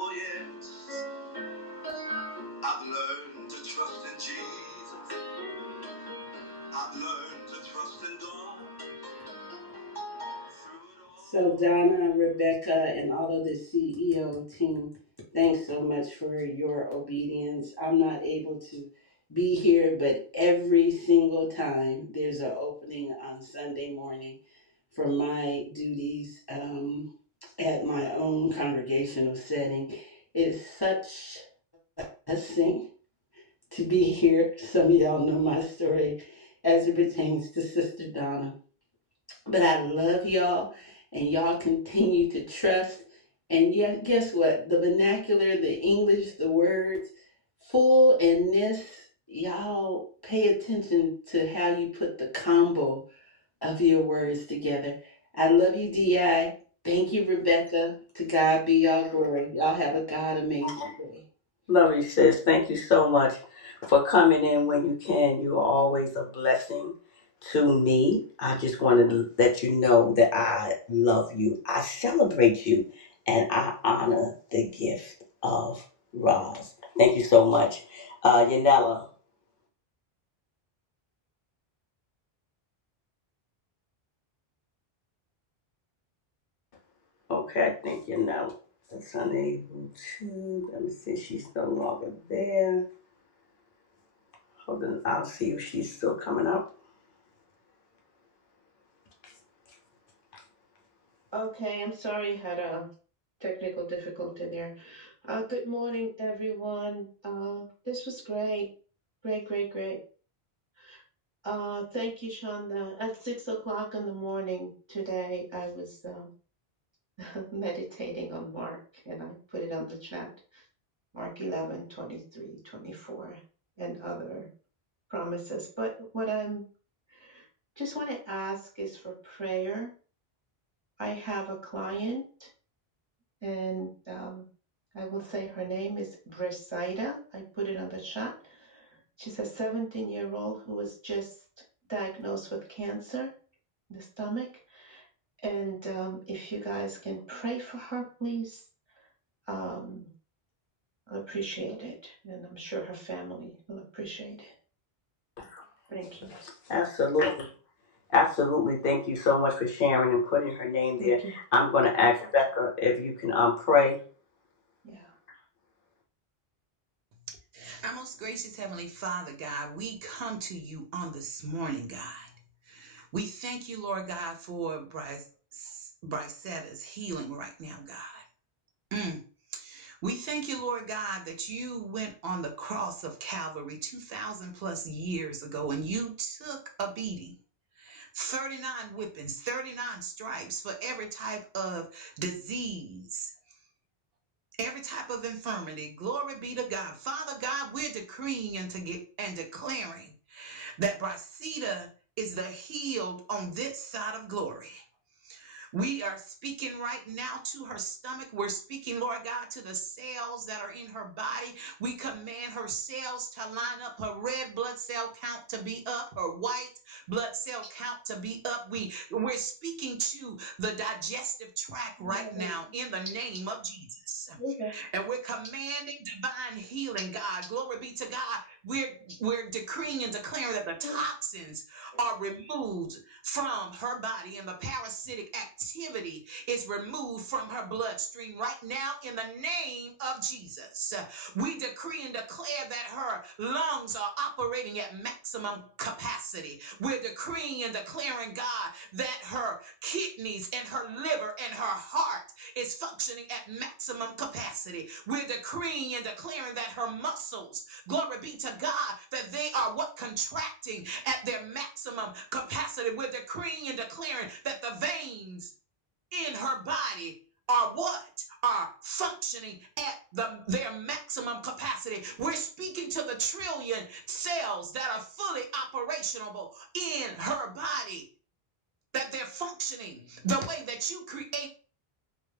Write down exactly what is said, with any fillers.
Oh yes, I've learned to trust in Jesus. I've learned to trust in God. So Donna, Rebecca, and all of the C E O team, thanks so much for your obedience. I'm not able to be here, but every single time there's an opening on Sunday morning for my duties um, at my own congregational setting, it is such a blessing to be here. Some of y'all know my story as it pertains to Sister Donna. But I love y'all, and y'all continue to trust. And yet, guess what? The vernacular, the English, the words, full and this, y'all pay attention to how you put the combo of your words together. I love you, D I. Thank you, Rebecca. To God be all glory. Y'all have a God amazing day. Love you, sis. Thank you so much for coming in when you can. You are always a blessing to me. I just wanted to let you know that I love you. I celebrate you, and I honor the gift of Roz. Thank you so much. Uh, Yanela. Okay, I think Yanela is unable to. Let me see, she's no longer there. Hold on, I'll see if she's still coming up. Okay, I'm sorry, had a technical difficulty there. Uh, good morning, everyone. Uh, this was great, great, great, great. Uh, thank you, Shonda. At six o'clock in the morning today, I was uh, meditating on Mark, and I put it on the chat. Mark eleven, twenty-three, twenty-four, and other promises. But what I'm just want to ask is for prayer. I have a client, and um, I will say her name is Bresaida. I put it on the chat. She's a seventeen-year-old who was just diagnosed with cancer in the stomach. And um, if you guys can pray for her, please, um, I'll appreciate it. And I'm sure her family will appreciate it. Thank you. Absolutely. Absolutely. Thank you so much for sharing and putting her name there. I'm going to ask Becca if you can um, pray. Yeah. Our most gracious Heavenly Father, God, we come to you on this morning, God. We thank you, Lord God, for Bryce, Brycetta's healing right now, God. Mm. We thank you, Lord God, that you went on the cross of Calvary two thousand plus years ago, and you took a beating. thirty-nine whippings, thirty-nine stripes for every type of disease, every type of infirmity. Glory be to God. Father God, we're decreeing and, to get, and declaring that Brycetta is the healed on this side of glory. We are speaking right now to her stomach. We're speaking, Lord God, to the cells that are in her body. We command her cells to line up, her red blood cell count to be up, her white blood cell count to be up. We, we're speaking to the digestive tract right now in the name of Jesus. Okay. And we're commanding divine healing, God. Glory be to God. We're, we're decreeing and declaring that the toxins are removed from her body and the parasitic activity is removed from her bloodstream right now in the name of Jesus. We decree and declare that her lungs are operating at maximum capacity. We're decreeing and declaring, God, that her kidneys and her liver and her heart is functioning at maximum capacity. We're decreeing and declaring that her muscles, glory be to God, that they are what contracting at their maximum capacity. We're decreeing and declaring that the veins in her body are what? Are functioning at the, their maximum capacity. We're speaking to the trillion cells that are fully operational in her body, that they're functioning the way that you create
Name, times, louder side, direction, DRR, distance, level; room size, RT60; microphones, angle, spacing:
voice 1, 0.0-14.9 15.3-18.9 19.3-24.3 25.0-27.1 27.6-31.4 32.0-32.9 33.7-38.5 39.5-43.0 43.5-47.0 47.7-53.0 53.6-56.5 56.8-61.2, left 2 dB, 25° left, -3 dB, 0.6 m, -27 dB
voice 2, 61.7-66.9 67.4-75.1 75.4-75.8 76.1-76.6 77.0-79.0 87.3-88.5 88.9-92.8 94.7-96.6 155.4-155.6 156.7-157.5 158.1-161.2 161.5-164.0, left 4 dB, 65° left, 0 dB, 0.8 m, -24 dB
voice 3, 101.3-102.9 103.4-108.7 109.2-110.0 110.8-111.0 111.4-116.3 117.2-118.8 119.0-120.6 121.1-123.4 123.8-124.5 125.1-126.6 127.1-127.5 127.8-129.9 131.0-132.5 133.4-134.5 134.9-141.3 141.9-143.3 143.9-145.1 145.4-148.6 149.0-149.1 149.5-150.1 151.1-154.5 155.9-156.3 161.0-161.3 164.8-165.1 222.0-222.5 224.4-224.7 230.8-231.0, right 3 dB, 30° right, -3 dB, 0.8 m, -35 dB
voice 4, 167.3-172.3 172.7-175.2 175.5-178.2 178.9-179.2 179.5-187.4 187.8-193.3 194.6-201.9 202.2-204.8 205.2-265.5 266.1-267.2 267.5-268.1 268.4-278.0 278.9-281.5, right 4 dB, 70° right, 3 dB, 0.8 m, -34 dB
2.2 x 2.1 x 3.2 m, 0.38 s
omnidirectional pair, 1.0 m